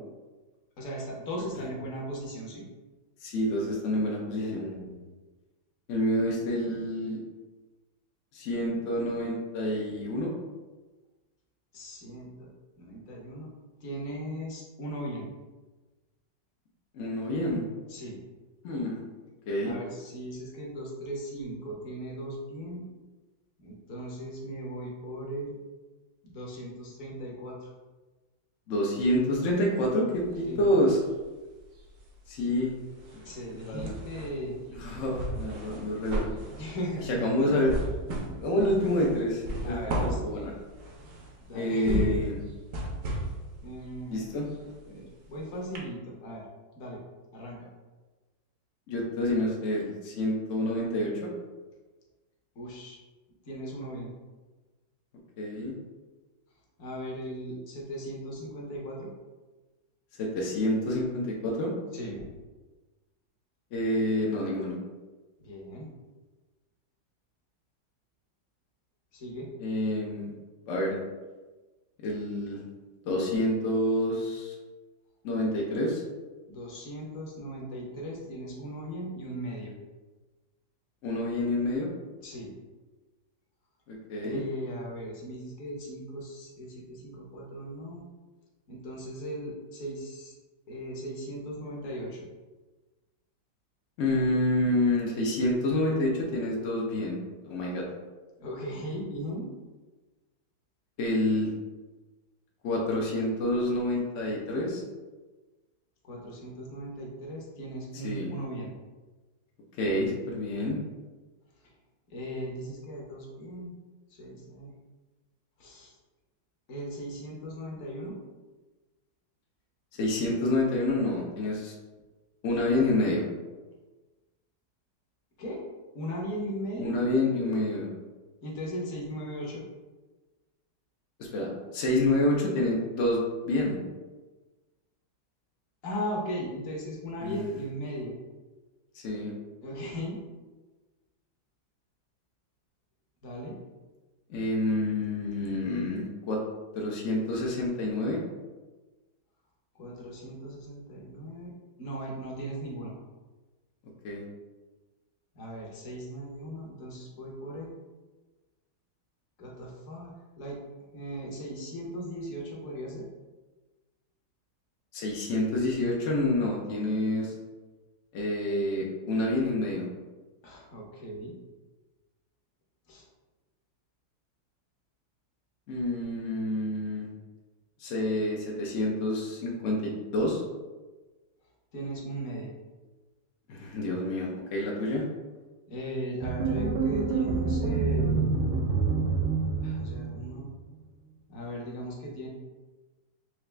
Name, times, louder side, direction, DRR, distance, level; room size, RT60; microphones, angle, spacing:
voice 1, 0.8-2.6 4.3-5.0 11.7-12.5 12.8-13.5 13.8-15.2 17.9-18.2 19.6-22.8 23.6-25.6 26.2-27.7 30.5-30.6 33.2-34.6 34.9-35.1 36.6-37.6 39.6-40.3 41.5-42.3 43.6-44.3 44.8-46.4 46.7-47.0 47.3-47.7 52.5-53.0 53.5-54.1 56.8-59.1 61.9-62.3 65.4-65.9 69.1-69.5 76.5-79.7 82.2-82.5 84.2-88.0 88.7-90.3 90.7-92.2 98.4-99.5 106.0-108.7 111.6-111.7 112.1-113.7 114.1-114.7 115.6-115.9 116.7-118.2 125.4-125.6 125.9-126.9 128.4-129.6 135.8-138.1 139.6-140.2 143.2-143.5 149.7-151.5 151.8-152.9 155.3-157.7 159.4-160.6 160.9-163.0 170.4-171.4 172.9-173.0 181.7-182.5 185.7-188.3 189.6-190.5 191.3-192.3, equal, 55° left, -3 dB, 1.1 m, -37 dB
voice 2, 3.2-4.6 5.9-7.2 8.3-10.3 16.9-17.6 18.6-19.0 19.5-19.7 28.7-31.0 32.3-32.7 33.7-33.9 34.8-36.3 37.1-37.7 38.4-39.7 40.0-40.5 41.5-42.4 44.1-44.5 48.9-51.3 55.4-55.7 60.2-61.7 63.7-64.8 69.6-70.3 70.7-71.0 72.0-72.6 73.1-74.5 75.2-76.0 81.0-81.9 83.9-84.4 94.0-97.2 97.5-97.8 101.0-101.5 102.6-104.8 108.0-108.3 109.8-110.8 120.0-121.7 122.4-123.2 126.8-127.9 131.2-133.8 137.2-137.4 139.0-139.3 144.3-146.4 146.7-148.2 154.0-154.2 164.9-167.3 168.1-169.8 175.7-177.1 177.8-180.4 183.5-185.0, left 1 dB, 75° left, -2 dB, 0.7 m, -28 dB
sound 1, 30.1-31.3 31.6-45.3 45.7-45.8, equal, 60° right, 0.9 m, -35 dB
sound 2, 186.2-190.5, right 4 dB, 90° right, 1.4 m, -27 dB
4.5 x 2.4 x 3.2 m, 1.2 s
omnidirectional pair, 2.1 m